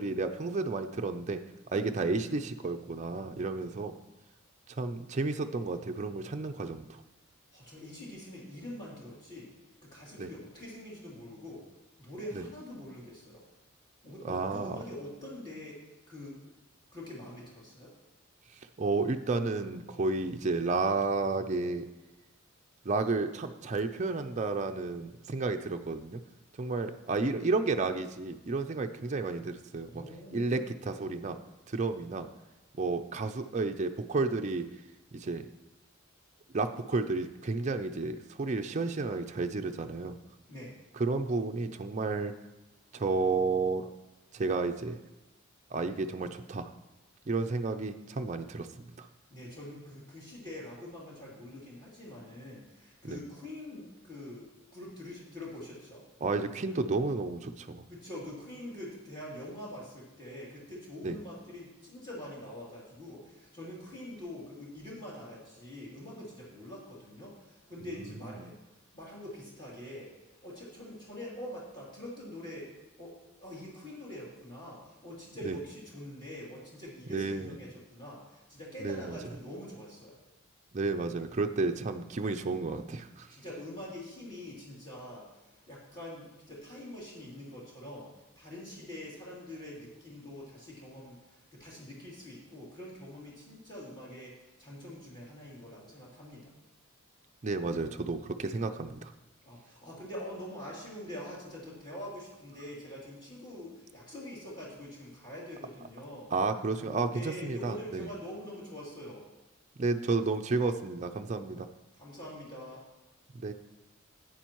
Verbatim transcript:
내가 평소에도 많이 들었는데 아 이게 다 에이씨/디씨 거였구나 이러면서 참 재밌었던 것 같아요. 그런 걸 찾는 과정도. 어, 저 에이씨/디씨는 이름만 들었지 그 가수들이 네. 어떻게 생긴지도 모르고 노래 네. 하나도 모르겠어요. 어, 아. 그 음악이 어떤데 그 그렇게 마음에 들었어요? 어 일단은 거의 이제 락의 락을 참 잘 표현한다라는 생각이 들었거든요. 정말 아 이, 이런 게 락이지 이런 생각이 굉장히 많이 들었어요. 막 일렉 기타 소리나 드럼이나 뭐 가수 어, 이제 보컬들이 이제 락 보컬들이 굉장히 이제 소리를 시원시원하게 잘 지르잖아요. 네. 그런 부분이 정말 저 제가 이제 아 이게 정말 좋다 이런 생각이 참 많이 들었습니다. 네, 저는 그, 그 시대에 락 음악은 잘 모르긴 하지만은 그 네. 퀸 그 그룹 들으시 들어보셨죠? 아 이제 퀸도 너무 너무 좋죠. 그쵸, 그 퀸 그 대한 영화 봤을 때 그때 좋은 네. 음악들이 진짜 많이 나와가지고 저는 퀸도 그 이름만 알았지 음악은 진짜 몰랐거든요. 근데 이제 말 말한 거 비슷하게 어 저, 전 전에 어 맞다 들었던 노래 어 아 이게 퀸 노래였구나. 어 진짜 네. 역시 좋은데 어 진짜 이게 네. 유명해졌구나. 진짜 깨달아가지고 네, 너무 좋았어요. 네 맞아요. 그럴 때 참 기분이 좋은 것 같아요. 진짜 음악의 힘이 진짜 약간 진짜 타임머신이 있는 것처럼 다른 시대의 사람들의 느낌도 다시 경험 다시 느낄 수 있고 그런 경험이 진짜 음악의 장점 중에 하나인 거라고 생각합니다. 네 맞아요. 저도 그렇게 생각합니다. 아, 아 근데 어, 너무 아쉬운데 아 진짜 더 대화하고 싶은데 제가 지금 친구 약속이 있어가지고 지금 가야 되거든요. 아 그러시죠. 아 괜찮습니다. 네, 오늘 대화 네. 너무 너무 좋았어요. 네 저도 너무 즐거웠습니다. 감사합니다. 감사합니다. 네.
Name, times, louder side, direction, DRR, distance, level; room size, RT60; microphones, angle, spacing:
voice 1, 0.0-1.4 1.7-3.9 4.7-6.9 10.2-10.3 12.3-12.4 14.2-14.8 18.8-21.8 22.9-26.2 26.6-30.0 30.3-31.4 31.7-32.3 32.8-34.7 35.1-35.4 36.5-40.1 40.9-42.3 42.9-43.8 44.3-45.0 45.7-46.7 47.3-49.1 53.0-53.2 56.2-57.8 61.0-61.2 67.8-68.5 75.4-75.6 77.1-77.5 78.8-79.2 80.7-83.3 97.4-99.1 106.3-108.1 109.8-111.7 113.3-113.5, right 3 dB, 35° right, 6 dB, 0.4 m, -32 dB
voice 2, 7.5-9.5 9.8-11.6 12.0-13.5 14.0-16.5 16.9-17.9 29.9-30.7 40.5-40.8 49.3-56.0 57.9-68.6 68.9-70.1 70.4-80.2 83.3-96.6 99.4-106.3 106.7-109.3 111.9-112.8, left 1 dB, 20° left, -6 dB, 2.8 m, -45 dB
11.5 x 9.0 x 3.0 m, 1.1 s
head